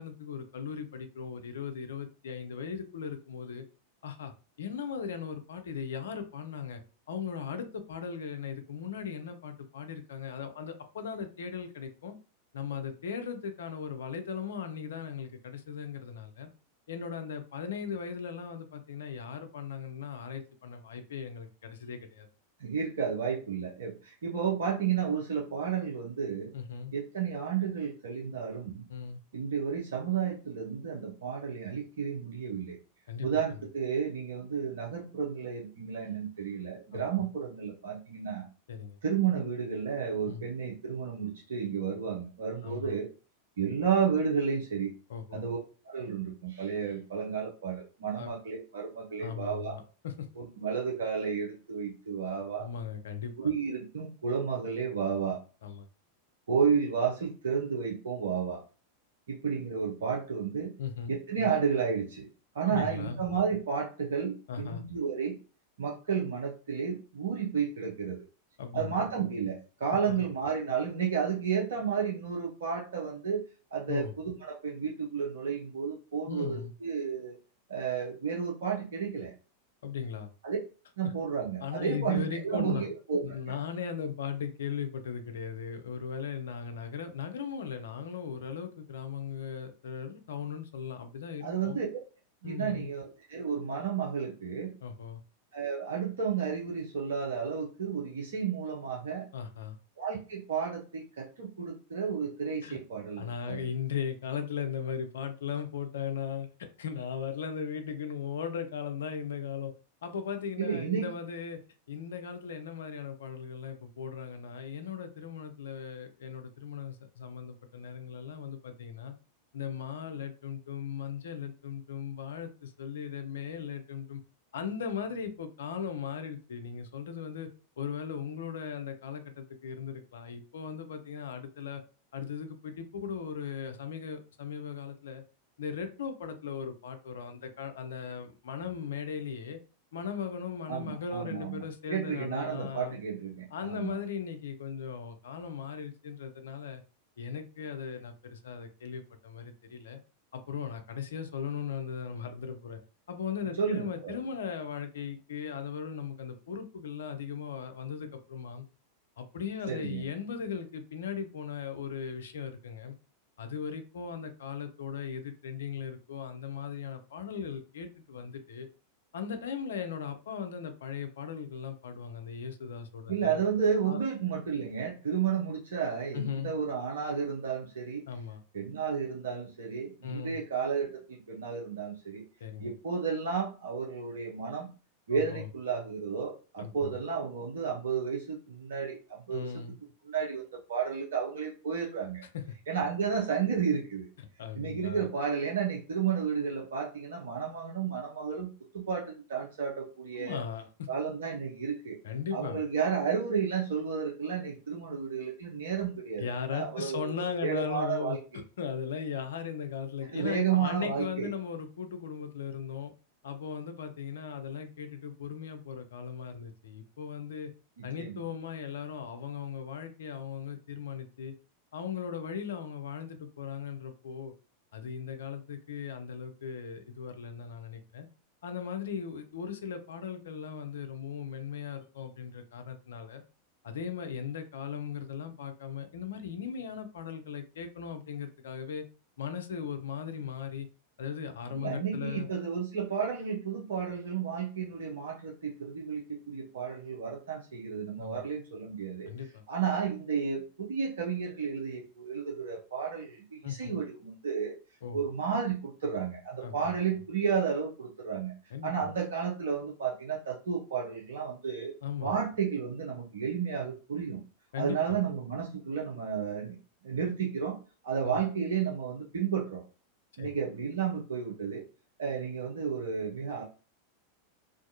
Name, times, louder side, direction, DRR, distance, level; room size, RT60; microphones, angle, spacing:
voice 1, 0.0-3.6 4.0-4.3 4.6-6.8 7.1-12.2 12.5-16.5 16.9-22.3 26.5-26.9 28.9-29.2 33.1-33.6 36.9-37.3 38.7-39.0 40.3-40.4 42.6-42.9 45.1-45.4 48.2-48.3 49.2-50.3 52.6-53.5 55.6-55.9 60.8-61.1 62.6-63.2 64.5-64.9 68.6-68.9 70.0-70.2 73.9-74.1 76.3-76.7 79.8-80.3 81.6-82.8 83.2-91.8 92.4-92.9 94.8-95.2 99.3-99.8 102.6-102.8 103.2-106.5 106.8-109.7 110.0-111.6 111.9-119.1 119.5-124.2 124.5-127.5 127.8-131.8 132.1-135.2 135.6-139.6 139.9-143.0 143.5-146.8 147.2-150.0 150.3-152.8 153.1-158.7 159.2-162.9 163.4-168.7 169.1-173.4 173.9-174.0 176.1-176.5 178.1-178.4 180.0-180.4 182.4-182.7 185.1-185.5 186.6-187.0 189.3-189.8 192.3-192.4 194.2-195.1 200.2-200.9 202.0-202.6 206.2-208.2 208.6-212.9 213.2-217.5 217.8-221.3 221.7-224.3 224.7-228.1 228.4-233.2 233.6-238.8 239.2-240.7 241.0-242.3 248.0-248.2 249.1-249.4 253.4-253.8 254.8-255.0 256.4-256.7 258.5-258.9 261.8-262.1 264.5-265.0 268.0-268.2 270.2-270.3, left 7 dB, 65° left, 7 dB, 0.4 m, -38 dB
voice 2, 22.6-26.5 26.9-28.8 29.3-32.8 33.2-38.5 39.0-43.1 43.6-44.9 45.3-45.6 45.8-49.8 50.4-52.7 53.4-55.4 56.5-58.6 59.3-60.7 61.1-62.3 62.5-65.4 65.8-68.2 68.7-73.4 73.7-77.4 77.7-79.3 80.4-80.6 81.0-83.5 91.4-91.9 92.4-94.7 95.5-99.3 100.0-103.7 110.6-111.1 140.7-141.6 141.9-144.0 153.6-154.2 159.7-160.0 173.1-178.0 178.5-182.2 182.6-184.7 185.1-189.4 190.0-190.4 190.7-192.2 192.7-194.1 194.6-198.5 198.7-200.4 200.9-202.0 202.3-206.3 206.5-208.2 210.1-211.3 217.8-218.2 241.5-249.1 249.5-254.6 254.9-258.3 258.6-261.7 262.0-264.2 264.6-266.6 266.8-267.6 267.8-269.6 270.2-271.6 272.0-273.4, right 7 dB, 65° right, -2 dB, 0.5 m, -32 dB
2.4 x 2.3 x 2.6 m, 0.35 s
figure-of-eight pair, 90°, 0 cm